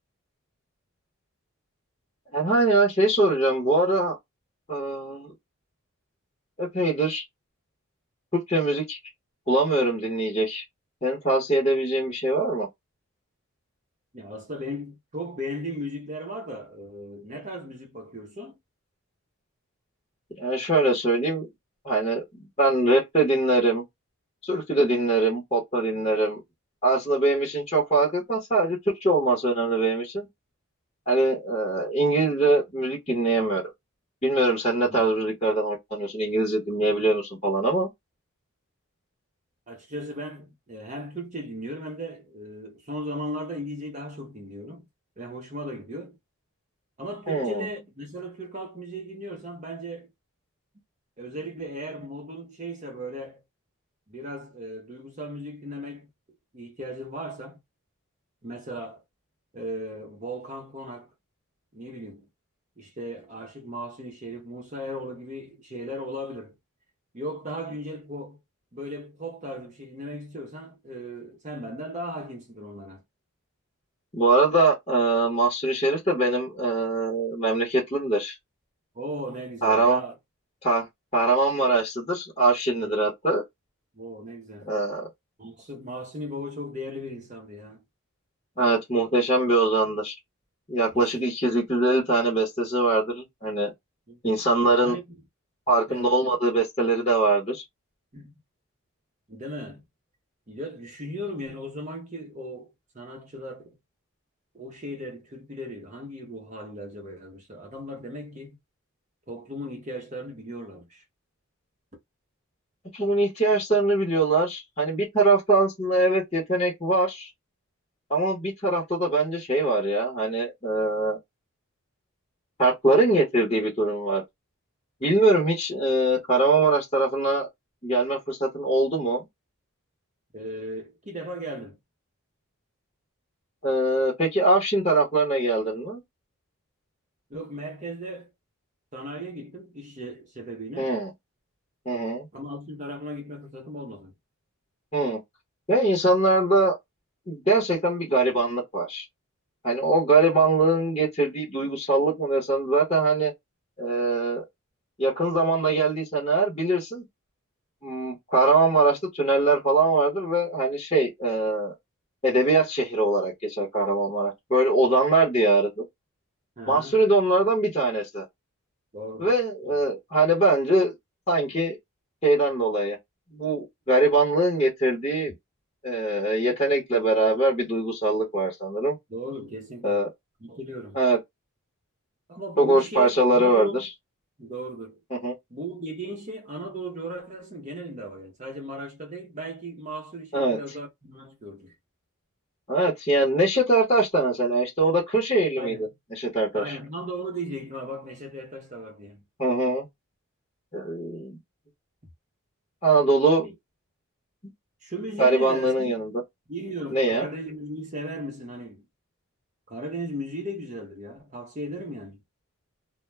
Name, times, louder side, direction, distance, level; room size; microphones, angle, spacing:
voice 1, 2.3-4.2 4.7-5.3 6.6-7.2 8.3-9.0 9.5-10.6 11.0-12.7 20.4-21.5 21.8-22.2 22.6-23.8 24.4-26.4 26.8-30.3 31.1-33.7 34.2-37.9 47.3-47.7 74.1-78.3 79.6-80.0 80.6-80.9 81.1-83.4 84.7-85.1 88.6-90.1 90.7-93.7 94.2-95.0 95.7-97.6 112.9-117.3 118.1-121.2 122.6-124.2 125.0-127.5 127.8-129.2 133.6-136.0 140.8-141.1 141.9-142.3 144.9-145.2 145.7-146.7 147.3-149.0 149.6-153.3 153.8-154.4 155.0-157.0 157.8-161.7 162.2-165.8 166.7-168.2 169.2-170.9 171.3-171.8 172.2-173.0 173.3-175.3 175.8-179.0 179.8-180.1 180.9-181.2 182.6-183.9 185.2-185.3 190.3-190.6 192.7-195.9 196.2-196.8 199.4-199.8 200.7-201.4 202.8-203.4 205.2-206.2 206.9-207.2, right 2 dB, 25° left, 0.8 m, -22 dB
voice 2, 14.1-18.6 34.9-35.0 39.7-44.8 45.2-46.2 47.0-50.1 51.2-53.4 54.1-56.1 56.5-57.6 58.4-59.0 59.5-61.1 61.7-62.3 62.8-66.5 67.1-68.4 68.7-73.0 78.9-80.2 82.7-83.0 83.9-84.7 85.4-87.8 90.9-91.3 94.1-94.4 94.8-95.2 95.9-96.2 98.1-98.3 99.3-99.8 100.5-103.8 104.5-108.6 109.3-111.0 130.3-131.8 137.3-138.3 138.9-140.9 142.3-144.1 166.6-166.9 168.9-169.3 169.6-169.7 179.1-180.0 180.4-181.0 182.3-183.9 184.4-185.0 185.5-191.7 195.6-195.9 196.5-199.2 203.4-203.5 204.8-205.9 206.5-208.8 209.7-212.2, equal, 30° right, 0.7 m, -37 dB
2.2 x 2.1 x 3.1 m
head